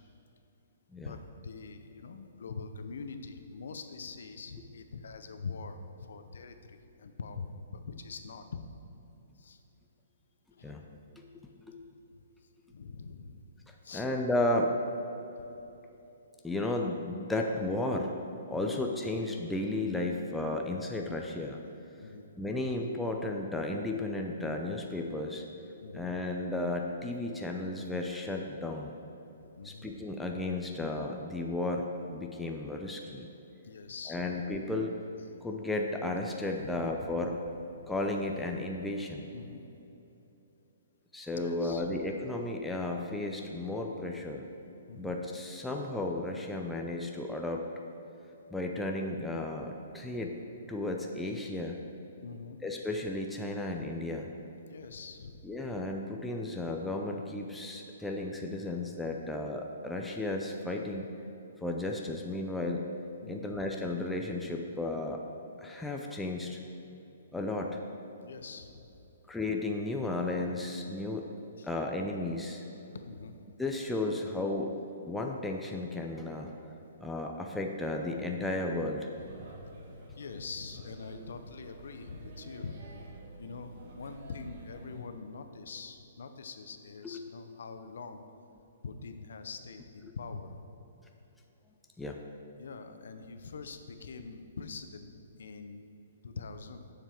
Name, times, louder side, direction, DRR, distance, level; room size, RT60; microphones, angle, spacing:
voice 1, 1.0-5.8 6.1-8.6 9.4-9.6 10.6-10.7 12.7-13.4 13.8-14.1 15.4-15.5 18.5-18.8 22.0-22.3 25.8-26.1 29.5-30.2 33.6-34.2 36.6-36.7 37.0-37.4 37.8-37.9 38.5-38.7 39.3-39.6 41.3-41.9 44.9-45.1 50.1-50.2 52.2-52.6 54.7-55.4 63.2-63.6 68.2-69.1 71.6-71.7 72.9-73.4 80.1-82.8 83.4-88.2 88.8-90.6 92.6-95.8 96.2-96.9, left 4 dB, 70° left, 8 dB, 0.7 m, -44 dB
voice 2, 13.7-14.8 16.4-18.1 18.5-21.6 22.4-25.4 25.9-28.9 29.6-33.3 34.1-34.9 35.4-37.3 37.9-39.3 41.1-44.5 45.0-47.6 48.5-50.4 50.7-51.8 52.6-54.3 55.4-61.1 61.6-62.8 63.3-65.2 65.6-66.6 67.3-67.8 69.3-71.3 71.6-72.6 73.6-74.7 75.1-76.7 77.0-79.1 87.0-87.2 92.0-92.2, left 2 dB, 5° left, 1 dB, 0.3 m, -34 dB
Male speech man speaking / Child speech kid speaking / Chatter, 79.1-85.0, right 2 dB, 35° right, 1.2 m, -50 dB
9.1 x 6.8 x 4.4 m, 2.9 s
hypercardioid pair, 175°, 0 cm